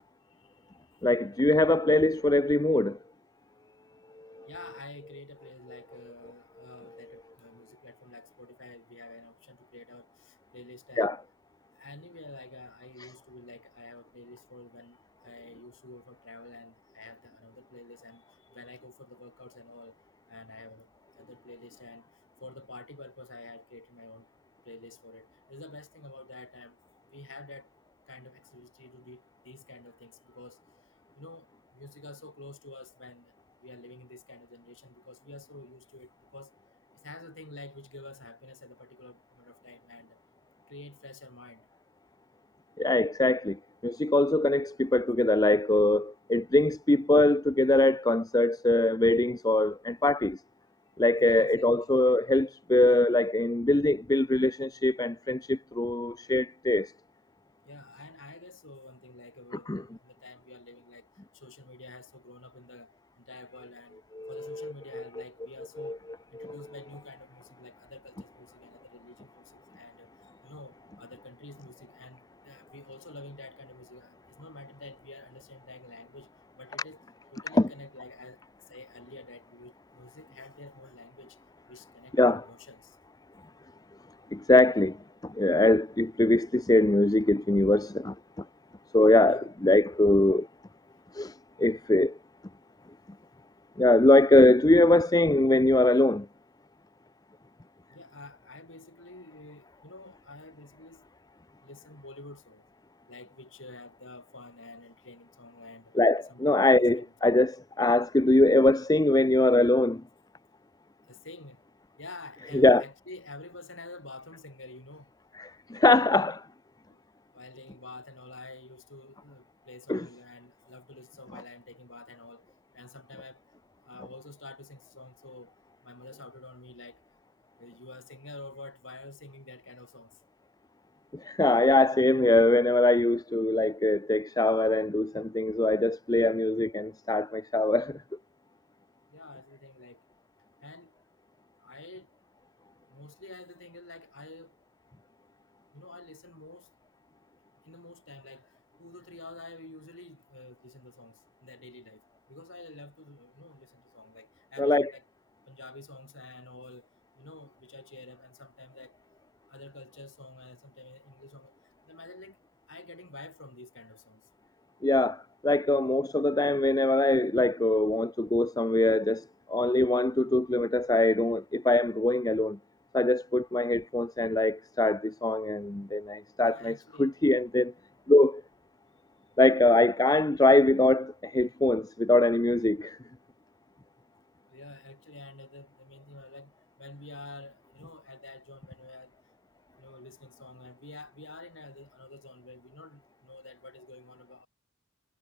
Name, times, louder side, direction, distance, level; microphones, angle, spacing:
voice 1, 1.0-3.0 11.0-11.2 42.8-43.6 43.8-50.4 51.0-56.9 59.7-59.8 64.2-64.3 64.6-65.0 65.8-65.9 66.4-66.5 77.5-77.7 82.2-82.4 84.3-85.0 85.2-88.1 88.9-90.5 91.2-91.3 91.6-92.1 93.8-96.3 106.0-110.0 112.5-112.8 115.4-116.4 119.9-120.0 131.2-138.0 154.6-154.9 164.8-165.2 165.4-169.2 169.5-172.6 172.9-176.7 177.0-177.7 178.1-178.4 179.4-183.0, left 2 dB, 20° left, 0.6 m, -23 dB
voice 2, 4.5-11.2 11.8-15.0 15.2-20.0 20.3-20.9 21.2-22.0 22.4-24.3 24.6-26.8 27.1-27.7 28.1-30.6 31.2-33.3 33.6-36.5 37.0-40.2 40.7-41.7 51.2-52.0 57.7-61.1 61.3-64.0 64.3-66.0 66.3-70.1 70.4-76.3 76.6-77.0 77.3-78.4 78.7-81.4 81.7-83.0 89.2-89.5 97.9-101.0 101.6-102.6 103.1-105.9 106.3-107.1 111.1-111.6 112.0-115.1 116.9-117.0 117.3-122.5 122.7-123.4 123.9-125.5 125.8-127.0 127.6-130.1 139.1-140.0 140.6-140.9 141.6-142.1 142.9-144.5 145.7-146.7 147.6-148.5 148.8-152.0 152.3-155.1 155.5-156.9 157.2-158.9 159.5-161.5 161.9-162.4 162.7-164.2 176.4-177.2 184.5-186.5 186.8-189.2 189.8-194.5, left 2 dB, 90° left, 8.0 m, -48 dB
head